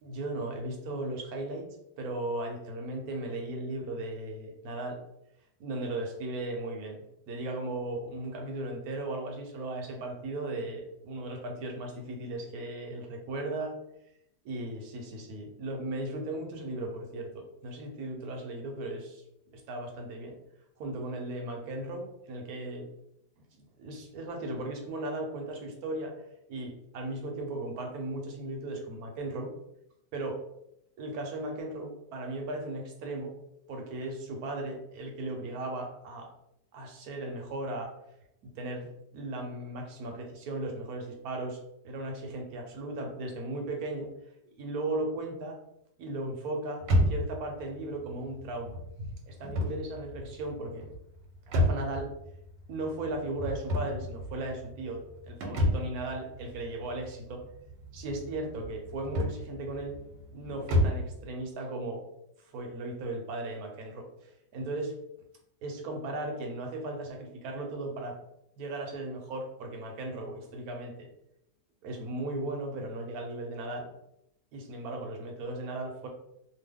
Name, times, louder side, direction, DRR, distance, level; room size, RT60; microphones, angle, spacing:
voice 1, 0.0-1.7 2.0-5.0 5.6-13.8 14.4-19.2 19.5-20.4 20.8-22.9 23.6-26.2 26.5-29.5 30.1-30.4 31.0-33.3 33.7-36.3 36.7-37.9 38.4-41.6 41.8-44.1 44.5-45.6 46.0-48.8 49.3-50.9 51.5-52.1 52.7-57.5 57.9-60.0 60.3-62.0 62.4-64.9 65.6-68.2 68.6-71.1 71.8-73.9 74.5-76.1, right 2 dB, 65° right, 2 dB, 1.0 m, -36 dB
sound 1, 46.8-61.2, left 1 dB, 85° right, 1.3 m, -32 dB
2.8 x 2.2 x 3.4 m, 0.80 s
omnidirectional pair, 1.9 m